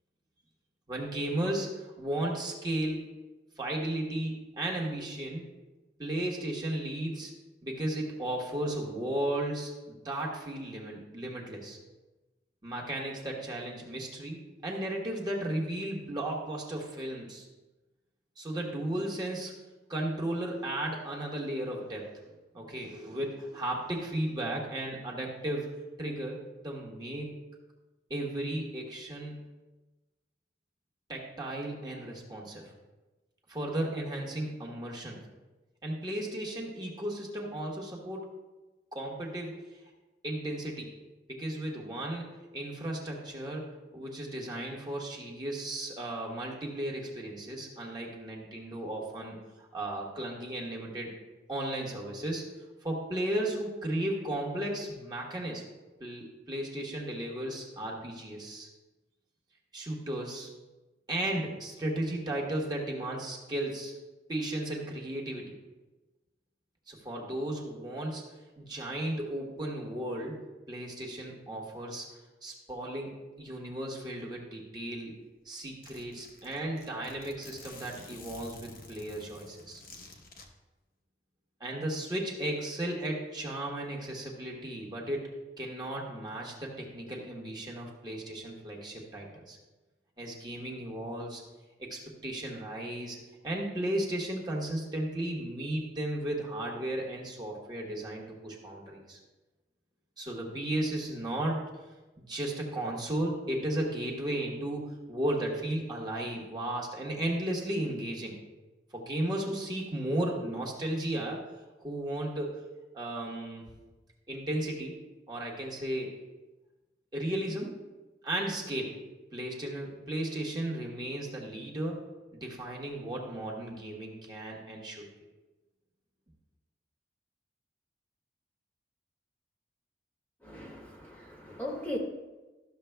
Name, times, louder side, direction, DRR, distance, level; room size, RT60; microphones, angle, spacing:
voice 1, 0.9-3.1 3.6-5.4 6.0-7.3 7.6-11.8 12.6-17.5 18.4-19.5 19.9-22.1 22.5-25.7 26.0-27.3 28.1-29.3 31.1-32.7 33.5-35.2 35.8-38.3 38.9-39.8 40.2-40.9 41.3-42.2 42.5-51.1 51.5-52.4 52.8-55.6 56.0-58.7 59.7-60.5 61.1-63.9 64.3-65.5 66.9-68.2 68.6-70.4 70.7-72.0 72.4-75.1 75.4-79.8 81.6-85.3 85.6-89.6 90.2-91.4 91.8-93.2 93.4-99.2 100.2-101.6 102.2-108.4 108.9-111.4 111.8-112.6 112.9-113.6 114.3-114.9 115.3-116.1 117.1-117.7 118.2-119.0 119.3-122.0 122.3-125.1, right 1 dB, 25° right, -2 dB, 1.1 m, -35 dB
Zipper (clothing), 75.0-75.1 75.4-75.5 75.8-80.5, left 3 dB, 50° left, 0.9 m, -50 dB
voice 2, 130.4-132.0, left 1 dB, 10° left, -2 dB, 1.0 m, -38 dB
12.5 x 6.6 x 2.2 m, 1.1 s
head